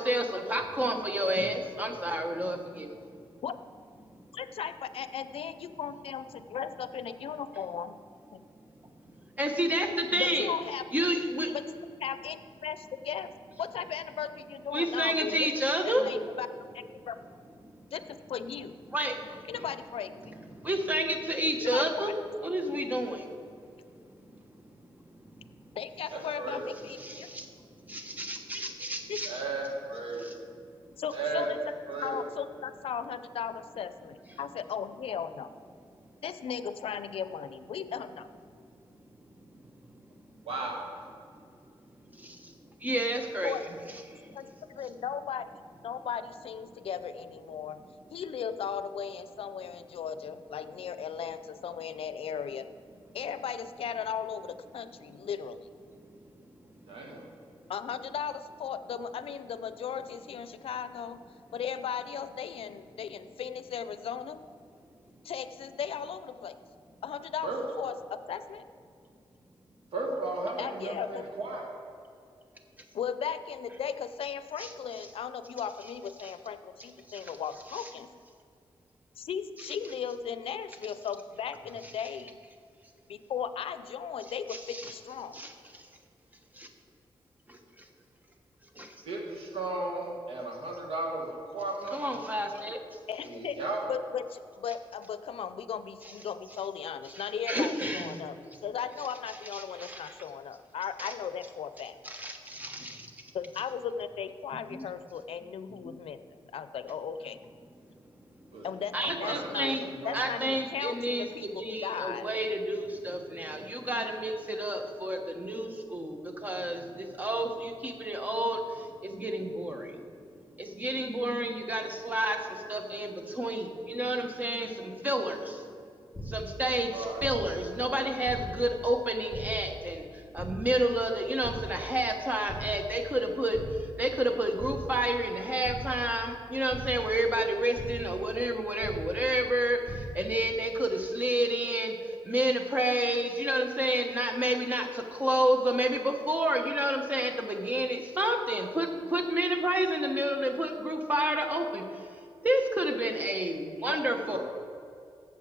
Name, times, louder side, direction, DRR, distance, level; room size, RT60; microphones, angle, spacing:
voice 1, 0.0-2.9 9.4-10.5 10.9-11.5 14.7-16.1 18.9-19.4 20.6-22.1 22.4-23.3 25.4-25.5 27.0-27.5 27.9-29.4 30.2-30.3 42.2-42.5 42.8-43.6 44.1-44.3 74.6-74.7 77.1-77.3 77.7-77.8 84.5-84.9 85.3-85.8 86.5-86.7 87.5-87.6 88.7-88.9 91.9-92.8 97.1-98.3 99.5-100.1 101.0-101.1 102.0-103.1 104.7-104.8 105.8-105.9 108.9-109.8 110.1-111.3 111.5-120.0 120.6-125.6 126.2-133.6 134.0-152.1 152.4-154.4, right 1 dB, 15° right, 4 dB, 1.1 m, -30 dB
voice 2, 4.3-8.0 8.3-8.4 10.1-11.1 11.5-11.6 12.0-13.3 13.6-15.5 15.8-17.2 17.9-18.7 19.5-20.3 21.6-22.1 25.8-27.3 29.1-29.2 31.0-31.6 32.0-35.5 36.2-38.3 43.4-43.6 44.3-45.5 45.8-47.8 48.1-52.7 53.1-55.7 57.7-61.2 61.5-64.4 65.2-66.5 67.0-67.5 67.8-68.6 70.6-71.2 72.9-78.1 79.2-82.4 83.1-85.4 93.1-93.6 93.9-98.4 98.6-102.0 103.3-106.2 106.5-107.4 108.6-112.3 153.9-154.0, left 7 dB, 85° left, 12 dB, 0.5 m, -37 dB
voice 3, 26.1-26.6 29.2-30.2 31.1-31.5 31.9-32.2 40.4-40.9 56.9-57.2 67.4-67.6 69.9-71.7 89.0-92.2 93.2-93.8 108.5-108.7 109.1-110.2 126.9-127.2 154.2-154.4, right 2 dB, 85° right, 0 dB, 1.8 m, -35 dB
sound 1, 126.1-126.2 127.2-127.3 128.3-128.4 129.3-129.4 130.4-130.5 131.4-131.5 132.0-132.2 132.5-132.6 133.5-133.6 134.6-134.7 135.6-135.7 136.7-136.8 137.8-137.9 138.8-138.9 139.6-140.0, left 1 dB, ahead, 2.2 m, -39 dB
8.2 x 7.3 x 7.6 m, 2.4 s
wide cardioid pair, 120°, 9 cm